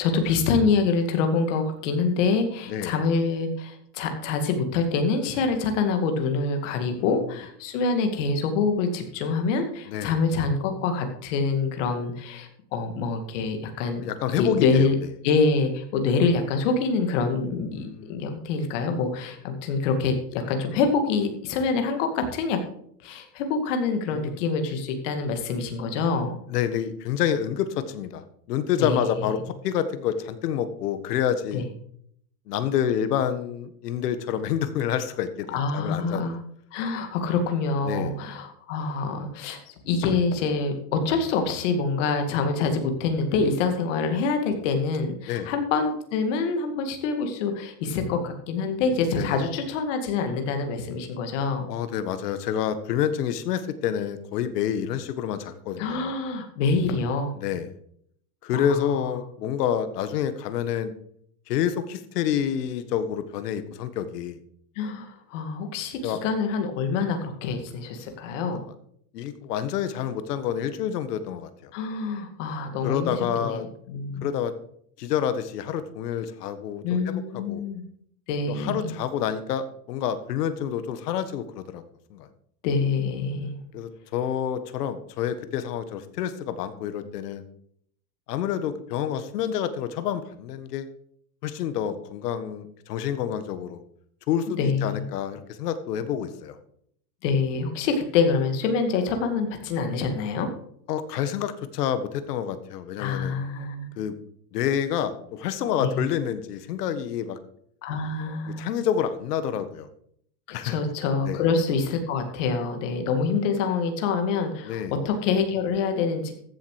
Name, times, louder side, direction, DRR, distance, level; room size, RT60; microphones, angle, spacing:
voice 1, 0.0-14.0 14.4-15.0 15.2-22.6 23.0-26.4 28.8-29.2 31.5-31.6 35.5-36.4 36.7-51.7 55.8-57.3 58.5-58.9 64.8-68.6 71.7-74.2 76.8-77.8 78.3-78.8 82.6-83.6 94.5-95.1 97.2-100.5 103.0-103.9 105.8-106.0 107.8-108.7 110.5-116.3, left 4 dB, 50° left, 6 dB, 2.3 m, -26 dB
voice 2, 14.0-14.9 17.8-18.1 24.1-24.4 26.5-31.6 32.5-36.2 37.8-38.1 42.3-42.4 45.3-45.5 47.8-48.3 49.2-49.4 51.7-56.1 57.4-57.7 58.4-60.9 61.5-64.4 66.0-66.2 69.1-71.7 72.8-73.7 74.2-74.5 75.0-77.2 77.5-77.6 78.5-81.8 82.1-82.3 83.7-87.4 88.3-90.9 91.4-93.8 94.3-96.6 100.9-103.3 104.0-104.1 104.5-107.4 108.6-109.9 110.5-110.7 111.3-111.4 114.6-114.9, left 9 dB, 85° left, 12 dB, 1.6 m, -28 dB
14.5 x 7.5 x 4.9 m, 0.67 s
supercardioid pair, 175°, 46 cm